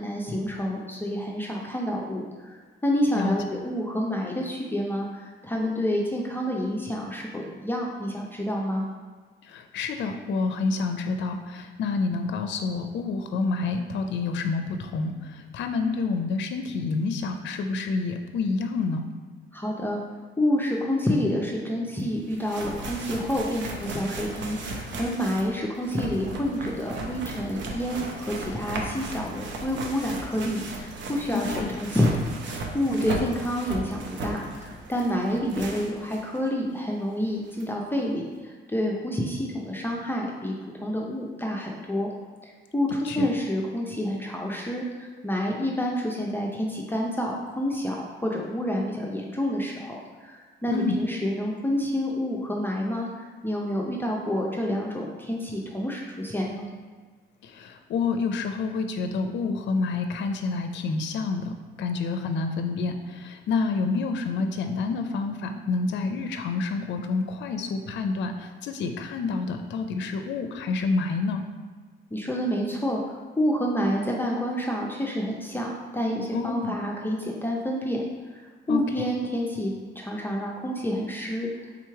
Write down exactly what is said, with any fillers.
难形成，所以很少看到雾。那你想了解雾和霾的区别吗？它们对健康的影响是否一样？你想知道吗？是的，我很想知道。那你能告诉我雾和霾到底有什么不同？它们对我们的身体影响是不是也不一样呢？好的，雾是空气里的水蒸气遇到冷空气后变成的小水滴，而霾是空气里混着的灰尘、烟和其他细小的微污染颗粒，不需要水蒸气。雾对健康影响不大，但霾里边的有害颗粒很容易进到肺里，对呼吸系统的伤害比普通的雾大很多。雾出的确，现时，空气很潮湿，霾一般出现在天气干燥、风小或者污染比较严重的时候。那你平嗯。时能分清雾和霾吗？你有没有遇到过这两种天气同时出现呢？我有时候会觉得雾和霾看起来挺像的，感觉很难分辨。那有没有什么简单的方法，能在日常生活中快速判断自己看到的到底是雾还是霾呢？你说的没错，雾和霾在外观上确实很像，但有些方哦法可以简单分辨。雾，OK，天天气常常让空气很湿，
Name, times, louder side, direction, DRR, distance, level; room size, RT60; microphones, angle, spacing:
voice 1, 0.0-8.8 19.5-20.0 20.4-42.1 42.4-56.7 72.1-78.1 78.3-81.5, equal, 10° left, -2 dB, 0.5 m, -28 dB
voice 2, 9.4-19.0 31.3-31.7 33.1-33.2 43.0-43.3 50.7-51.0 57.4-61.5 61.8-71.4 76.3-76.7 78.7-79.1, left 4 dB, 65° left, 6 dB, 0.4 m, -28 dB
sound 1, 22.0-22.1 22.3-36.4 36.8-36.9 37.6-37.7, right 2 dB, 65° right, 0.7 m, -36 dB
3.7 x 3.0 x 4.6 m, 1.4 s
cardioid pair, 90°, 20 cm